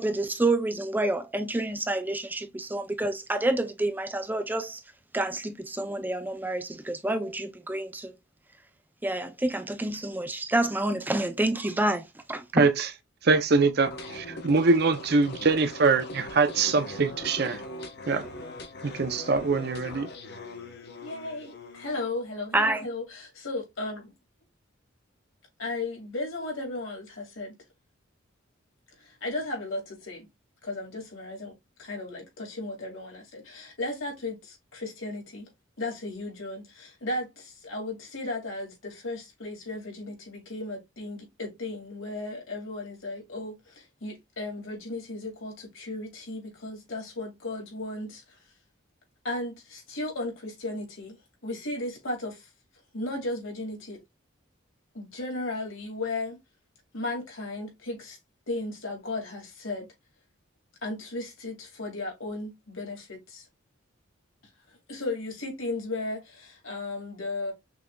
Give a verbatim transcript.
the sole reason why you're entering inside a relationship with someone, because at the end of the day, you might as well just go and sleep with someone that you're not married to, because why would you be going to? Yeah, I think I'm talking too much. That's my own opinion. Thank you. Bye. Right. Thanks, Anita. Moving on to Jennifer. You had something to share. Yeah. You can start when you're ready. Yay. Hello, hello, Hi. hello. So, um, I, based on what everyone has said, I just have a lot to say, because I'm just summarizing, kind of like touching what everyone has said. Let's start with Christianity. That's a huge one. That's, I would see that as the first place where virginity became a thing, a thing where everyone is like, oh, you, um, virginity is equal to purity because that's what God wants. And still on Christianity, we see this part of not just virginity, generally, where mankind picks things that God has said and twist it for their own benefits. So you see things where um, the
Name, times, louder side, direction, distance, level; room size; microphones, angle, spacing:
voice 1, 0.0-4.8 5.1-8.1 9.0-12.7 22.5-22.9, right 2 dB, 10° right, 0.4 m, -28 dB
voice 2, 12.5-12.9 13.2-17.6 18.1-18.3 18.8-20.1, right 4 dB, 55° right, 0.6 m, -23 dB
sound 1, 13.8-22.1, left 2 dB, 55° left, 1.0 m, -41 dB
voice 3, 21.0-24.1 25.6-27.5 29.0-30.3 30.6-31.5 31.8-35.5 35.8-48.4 49.2-52.5 52.9-54.0 54.9-56.4 56.9-58.2 58.5-59.9 60.8-63.4 64.9-67.5, left 2 dB, 90° left, 2.2 m, -35 dB
6.0 x 3.3 x 2.3 m
head